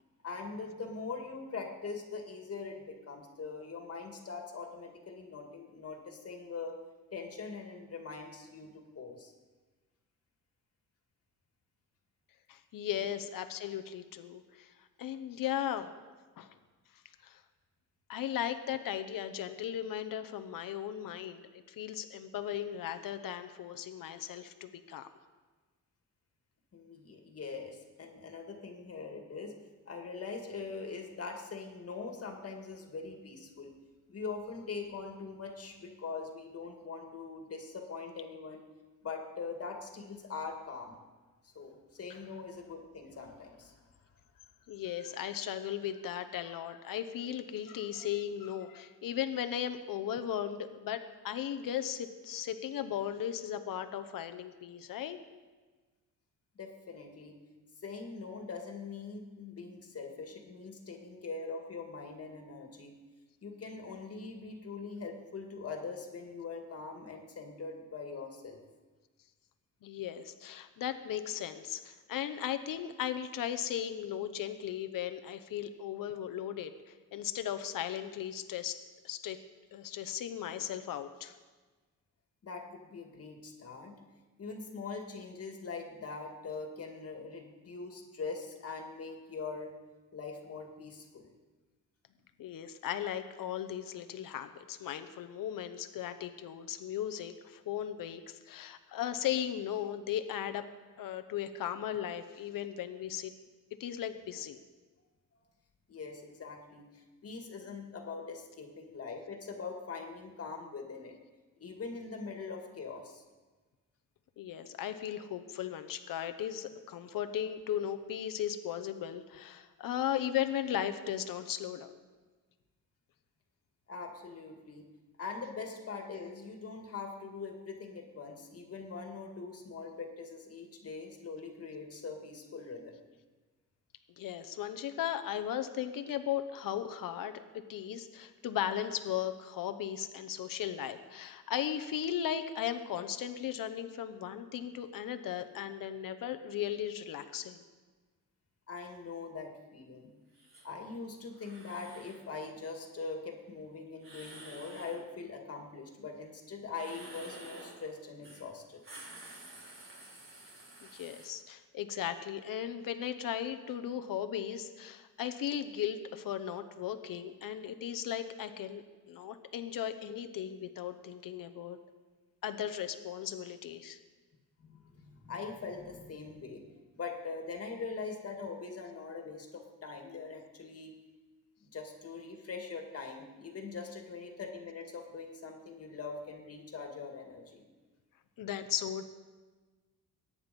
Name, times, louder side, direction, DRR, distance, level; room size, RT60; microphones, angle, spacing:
voice 1, 0.2-6.8 7.1-9.3 12.9-13.1 26.7-29.5 29.9-33.7 34.1-38.6 39.0-41.0 41.4-43.8 56.6-57.4 57.8-62.9 63.4-68.6 82.4-83.9 84.4-89.7 90.1-91.3 105.9-111.2 111.6-113.2 123.9-124.9 125.2-133.0 148.7-150.1 150.6-158.8 174.6-176.7 177.0-180.9 181.6-187.6, left 4 dB, 45° left, 3 dB, 2.1 m, -42 dB
voice 2, 12.5-14.7 15.0-16.0 16.4-16.5 17.2-17.4 18.1-25.1 44.7-55.2 69.8-78.8 79.0-79.4 79.7-81.3 92.4-100.7 101.0-103.3 103.8-104.6 114.4-121.9 134.2-147.6 160.8-171.8 172.4-174.0 188.4-189.1, left 10 dB, 80° left, 9 dB, 0.9 m, -37 dB
sound 1, 150.3-150.7 151.3-152.2 154.0-155.0 156.7-157.8 158.2-158.4 158.7-161.2, right 1 dB, 40° right, 4.5 m, -50 dB
22.5 x 9.7 x 5.3 m, 1.3 s
wide cardioid pair, 145°, 33 cm